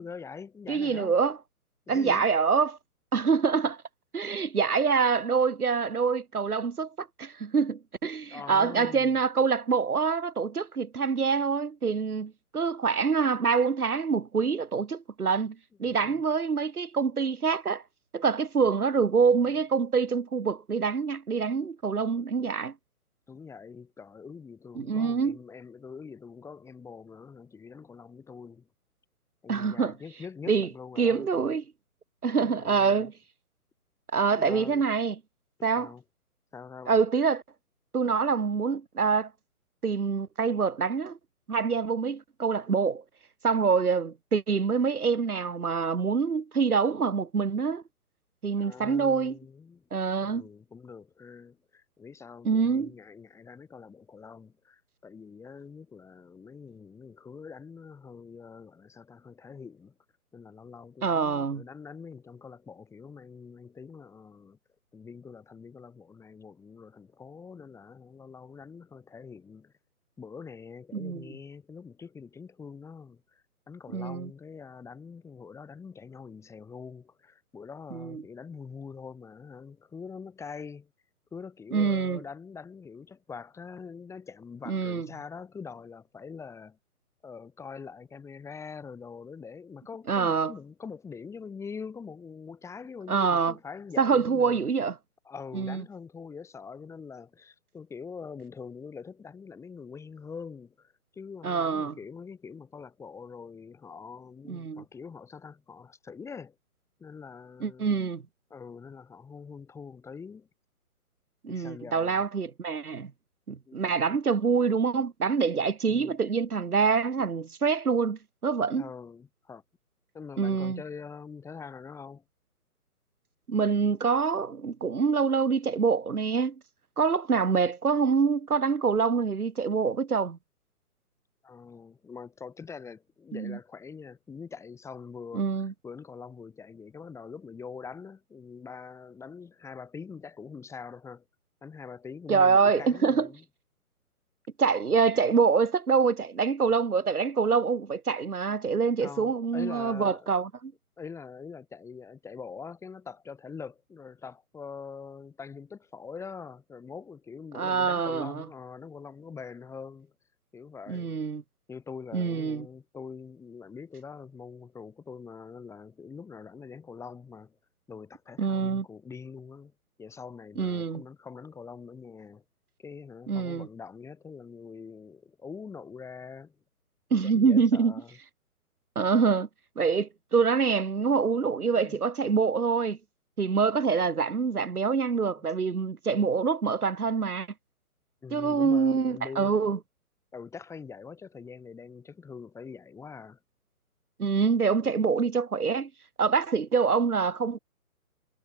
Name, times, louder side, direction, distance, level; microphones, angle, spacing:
voice 1, 0.0-1.2 1.9-2.3 8.2-9.2 15.8-16.2 23.3-28.7 29.4-31.3 32.4-33.1 34.3-34.9 35.8-36.0 36.5-37.0 48.6-49.8 50.2-59.9 60.3-64.6 64.9-69.7 70.2-80.9 81.3-86.8 87.2-94.6 95.2-106.5 107.0-108.0 108.5-110.5 111.5-112.2 113.7-114.0 115.9-116.1 118.7-119.6 120.1-122.2 131.4-135.5 135.8-141.2 141.6-143.4 149.0-150.4 151.0-160.1 160.5-161.2 161.7-167.6 167.9-169.7 170.0-172.4 172.8-176.5 177.2-178.2 181.7-182.0 185.4-185.5 188.2-189.8 190.3-193.4, left 5 dB, 5° left, 6.1 m, -44 dB
voice 2, 0.7-1.4 1.9-2.8 3.1-3.8 4.1-17.8 18.1-22.7 24.8-25.4 29.5-30.0 30.5-30.7 31.0-31.6 32.2-33.1 34.1-35.2 35.6-35.9 36.9-37.4 37.9-39.3 39.8-41.2 41.5-43.0 43.4-47.8 48.4-49.3 49.9-50.5 52.4-52.9 61.0-61.6 70.9-71.3 73.9-74.3 77.9-78.2 81.7-82.2 84.7-85.1 90.1-90.5 93.1-93.5 94.0-94.9 95.5-95.8 101.4-101.9 104.5-104.8 107.6-108.2 111.4-113.1 113.5-118.9 120.4-120.8 123.5-126.6 127.0-130.4 133.3-133.6 135.3-135.7 142.3-143.3 144.6-150.7 157.5-158.4 160.9-161.4 162.1-162.7 168.4-168.9 170.6-171.0 173.3-173.7 177.1-177.9 179.0-179.5 179.8-183.0 183.4-187.5 188.3-189.8 194.2-195.9 196.2-197.6, right 5 dB, 75° right, 5.5 m, -25 dB
hypercardioid pair, 160°, 44 cm